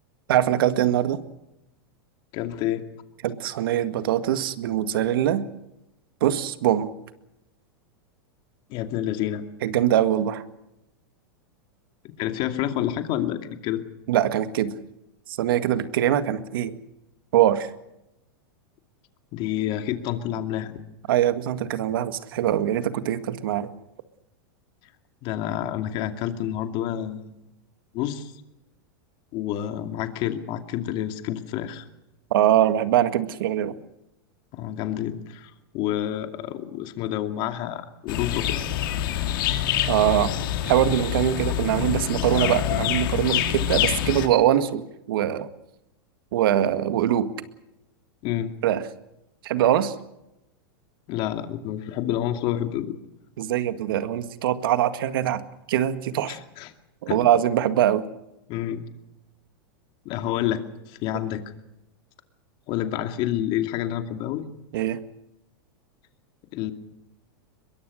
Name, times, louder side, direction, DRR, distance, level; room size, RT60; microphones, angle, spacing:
voice 1, 0.3-1.2 3.2-5.5 6.2-6.9 9.6-10.4 14.1-14.7 15.3-16.7 17.3-17.7 21.1-23.7 32.3-33.8 39.9-40.3 40.7-45.5 46.3-47.3 48.6-48.8 49.4-49.9 53.4-55.4 55.7-56.3 57.0-58.1 64.7-65.0, right 11 dB, 75° right, 10 dB, 1.9 m, -22 dB
voice 2, 2.3-2.9 8.7-9.5 12.0-13.8 19.3-20.8 25.2-27.3 27.9-28.3 29.3-31.8 34.5-38.6 48.2-48.5 51.1-53.0 56.3-56.7 57.1-57.3 58.5-58.8 60.0-61.4 62.7-64.5 66.5-66.7, left 11 dB, 45° left, 6 dB, 2.5 m, -28 dB
sound 1, 38.1-44.3, left 12 dB, 65° left, 2.5 m, -26 dB
22.5 x 22.5 x 6.5 m, 0.88 s
supercardioid pair, 140°, 12 cm